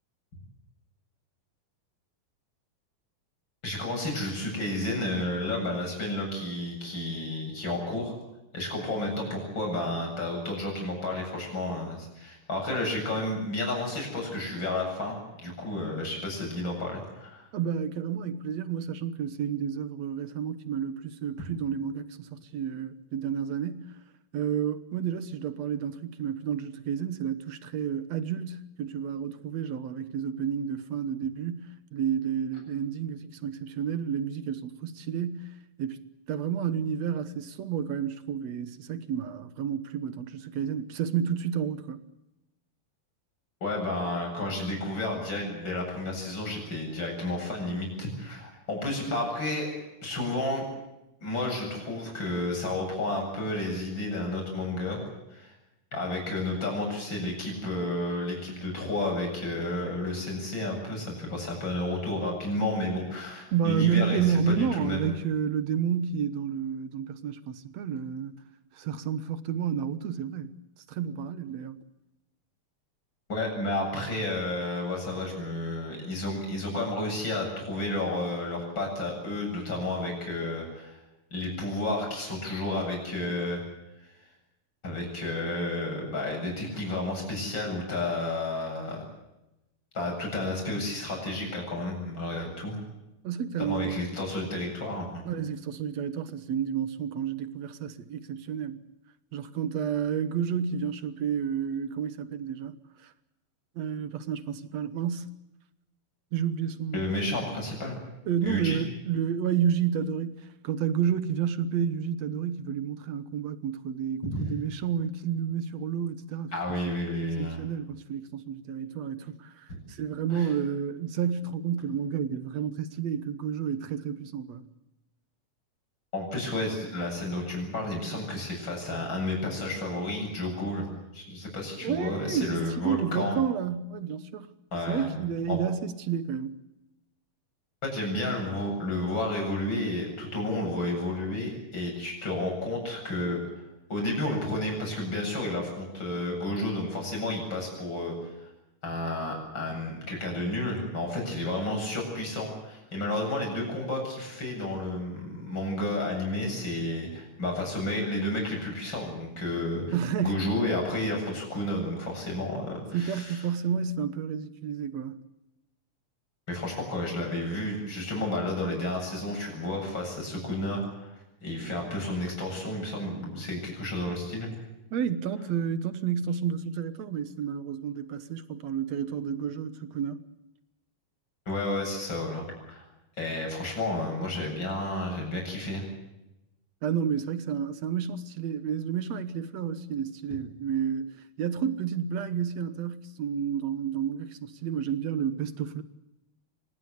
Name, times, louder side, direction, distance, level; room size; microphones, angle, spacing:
voice 1, 3.6-8.2 8.5-17.5 43.6-49.7 50.0-50.7 51.2-55.0 55.3-55.6 55.9-65.0 73.3-81.0 81.3-83.6 84.0-84.1 84.8-89.0 89.9-92.8 93.6-95.2 106.9-108.0 108.4-108.8 114.2-114.5 116.5-117.6 119.7-119.8 120.3-120.5 126.1-133.4 134.7-135.2 135.5-135.6 137.8-148.5 148.8-163.4 166.5-174.5 181.5-182.9 183.2-185.9, left 1 dB, 35° left, 8.7 m, -31 dB
voice 2, 17.5-24.0 24.3-42.0 63.5-68.4 68.7-70.6 70.9-71.8 93.2-94.0 95.3-98.8 99.3-103.1 103.8-105.3 106.3-107.0 108.3-116.5 117.4-124.7 131.8-134.5 134.9-136.6 159.9-160.5 162.9-165.2 174.9-180.2 186.8-195.8, right 8 dB, 65° right, 2.3 m, -30 dB
25.5 x 19.5 x 8.2 m
omnidirectional pair, 3.7 m